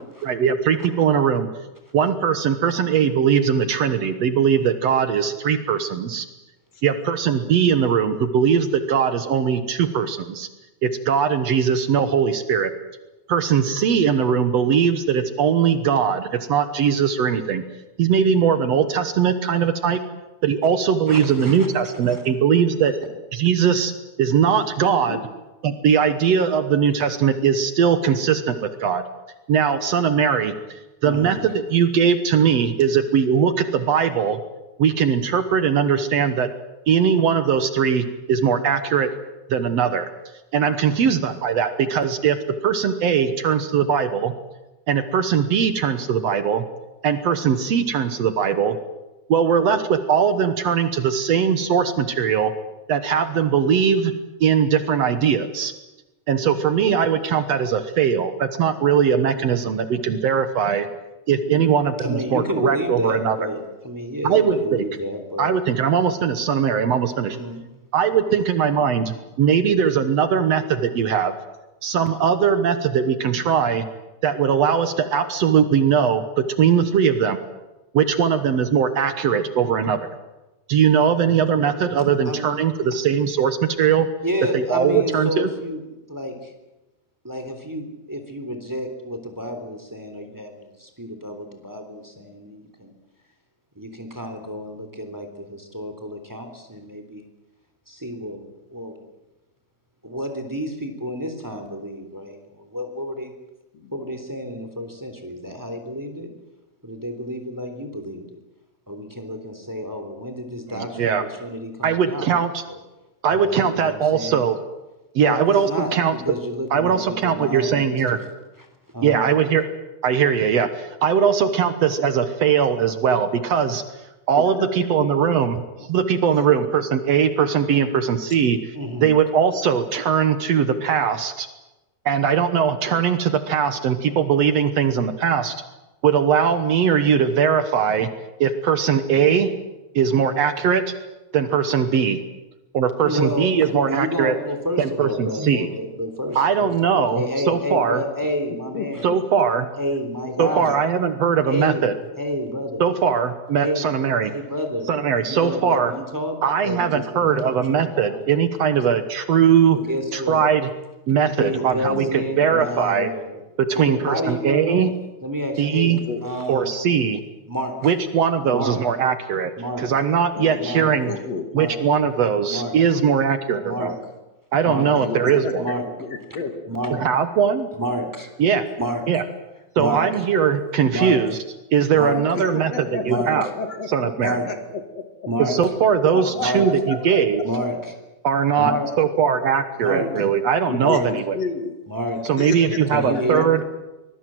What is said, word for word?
right? We have three people in a room. One person, person A, believes in the Trinity. They believe that God is three persons. You have person B in the room who believes that God is only two persons. It's God and Jesus, no Holy Spirit. Person C in the room believes that it's only God. It's not Jesus or anything. He's maybe more of an Old Testament kind of a type, but he also believes in the New Testament. He believes that Jesus is not God, but the idea of the New Testament is still consistent with God. Now, son of Mary, the method that you gave to me is if we look at the Bible, we can interpret and understand that any one of those three is more accurate than another. And I'm confused by that, because if the person A turns to the Bible, and if person B turns to the Bible, and person C turns to the Bible, well, we're left with all of them turning to the same source material that have them believe in different ideas. And so for me, I would count that as a fail. That's not really a mechanism that we can verify if any one of them is more correct over another. I would think, I would think, and I'm almost finished, son of Mary, I'm almost finished. I would think in my mind, maybe there's another method that you have, some other method that we can try that would allow us to absolutely know between the three of them, which one of them is more accurate over another. Do you know of any other method other than turning to the same source material yeah, that they all I mean, will turn so to? If you, like, like if you if you reject what the Bible is saying, or you have a dispute about what the Bible is saying, then you can you can kind of go and look at like the historical accounts and maybe see, well, well, what did these people in this time believe, right? What what were they what were they saying in the first century? Is that how they believed it, or did they believe it like you believed it? Or we can look and say, oh, well, when did this doctrine yeah. of the Trinity come I would out? count. I would count that also. Yeah, I would also not, count. The, I would also count what you're saying here. Um, yeah, I would hear. I hear you. Yeah, I would also count this as a fail as well, because all of the people in the room, the people in the room, person A, person B, and person C, mm-hmm. they would also turn to the past. And I don't know, turning to the past and people believing things in the past would allow me or you to verify if person A is more accurate than person B, or if person well, B is more accurate well, than person all, C. Well, I don't know hey, so hey, far. Hey, hey, so far, hey, so far, I haven't heard of a hey, method. Hey, so far, hey, son of Mary, hey, son of Mary. So far, I haven't heard of a method, any kind of a true, tried method on how we could verify between person A, B, or C, which one of those is more accurate? Because I'm not yet hearing which one of those is more accurate or not. I don't know if there is one. You have one? Mark. Yeah. Mark. Yeah. So Mark. I'm here confused. Mark. Is there another method that you have, son of Mary? Because so far, those two that you gave are not so far accurate, really. I don't know of any way. So maybe if you have a third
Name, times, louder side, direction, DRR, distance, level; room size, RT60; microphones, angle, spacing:
voice 1, 0.2-1.5 1.9-6.3 6.8-10.5 10.8-12.7 13.3-17.6 18.0-20.0 20.4-22.9 23.3-23.9 24.2-25.2 25.6-29.0 29.5-30.5 31.0-34.4 34.8-36.5 36.9-39.1 39.5-40.1 40.5-42.4 42.6-44.3 44.9-46.6 47.0-48.8 49.3-52.5 52.9-54.1 54.4-55.7 56.3-60.9 61.3-63.4 64.2-64.8 65.4-67.4 67.9-71.3 71.8-73.9 74.2-76.2 76.6-77.4 77.9-80.1 80.7-84.1 84.5-85.5 110.7-111.2 111.8-112.6 113.2-114.6 115.2-116.1 116.7-118.2 119.0-119.6 120.0-123.8 124.3-125.6 125.9-128.6 129.0-131.5 132.1-135.5 136.0-138.1 138.4-139.5 140.0-140.8 141.3-142.2 142.7-144.4 144.8-145.7 146.4-148.0 149.0-149.7 150.4-151.9 152.8-154.3 154.9-155.9 156.4-159.8 160.1-160.7 161.1-163.1 163.6-164.9 165.6-166.0 166.5-167.2 167.8-171.1 171.5-173.9 174.5-175.6 177.0-177.7 178.4-178.6 179.1-179.2 179.8-181.4 181.7-183.5 183.9-184.4 185.4-187.4 188.2-191.4 192.3-193.6, right 7 dB, 65° right, 10 dB, 2.3 m, -20 dB
voice 2, 21.1-21.7 22.1-22.2 31.0-31.5 40.9-41.2 62.0-63.6 63.8-65.5 67.3-67.6 82.2-82.5 84.2-85.8 86.1-86.5 87.2-92.9 93.7-97.2 97.9-98.4 98.7-99.0 100.0-103.3 103.9-106.3 106.8-108.4 108.9-112.3 112.7-112.8 113.3-114.4 115.2-118.3 118.9-119.2 128.7-129.1 143.0-143.5 143.9-149.1 149.8-150.7 151.5-151.9 152.2-152.9 153.6-153.8 154.3-156.4 156.6-158.3 159.7-160.5 161.4-163.4 163.7-164.9 165.2-166.9 167.5-167.9 168.5-168.8 169.6-169.9 170.6-170.9 171.5-171.8 172.5-172.8 173.6-173.9 174.6-174.9 175.6-175.9 176.7-177.0 177.7-178.3 178.8-179.0 179.8-180.0 180.9-181.2 181.9-182.2 183.1-183.3 184.2-184.4 185.3-185.6 186.3-186.7 187.4-187.9 188.6-188.9 189.8-190.1 190.8-191.1 191.9-192.2 192.9-193.5, equal, 5° right, 6 dB, 3.2 m, -29 dB
voice 3, 61.5-61.8 68.8-69.1 103.7-104.1 124.4-125.1 148.7-149.2 150.3-150.8 161.5-162.9 166.1-166.2 170.3-170.8 171.0-171.5 173.7-173.9 175.0-176.5 182.4-184.8 185.6-185.7 186.0-187.7 190.0-190.2 190.7-191.8 192.4-193.6, left 4 dB, 60° left, 7 dB, 3.2 m, -31 dB
24.5 x 20.5 x 7.7 m, 1.0 s
omnidirectional pair, 3.3 m